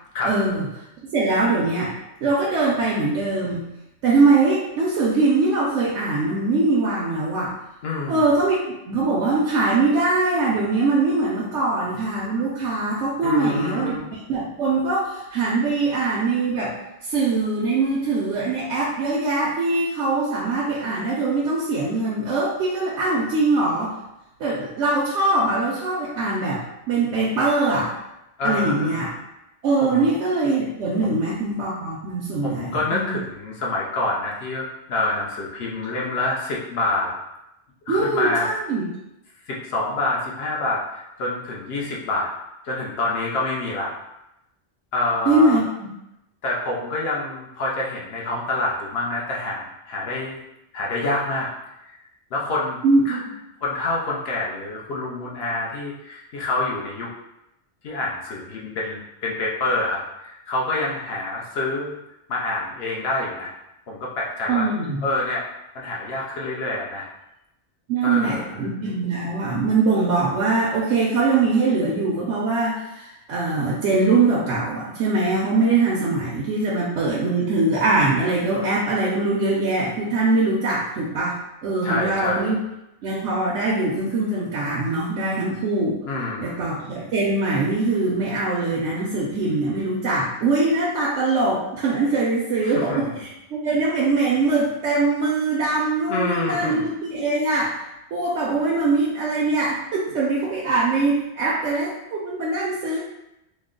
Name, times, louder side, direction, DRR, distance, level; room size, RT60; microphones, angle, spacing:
voice 1, 0.2-0.7 1.0-1.9 2.2-3.7 4.0-7.5 8.1-8.6 8.9-16.7 17.1-23.9 24.4-27.9 28.4-29.1 29.6-33.1 37.9-38.8 45.3-45.9 52.8-53.2 64.5-65.0 67.9-82.6 83.0-86.0 86.4-97.8 98.1-103.0, right 3 dB, 85° right, -5 dB, 0.9 m, -22 dB
voice 2, 7.8-8.3 13.2-14.0 28.4-29.1 29.8-30.1 31.0-31.2 32.4-37.1 37.9-38.5 39.5-42.3 42.6-43.9 44.9-45.6 46.4-50.4 50.7-51.5 51.9-52.0 52.3-52.8 53.1-53.2 53.6-57.1 57.8-62.0 62.3-63.5 63.9-64.7 65.0-65.4 65.7-67.1 68.0-68.5 81.8-82.5 86.1-86.7 92.6-93.2 96.1-96.9, left 2 dB, 65° left, -3 dB, 0.8 m, -27 dB
3.0 x 2.1 x 3.6 m, 0.89 s
omnidirectional pair, 1.2 m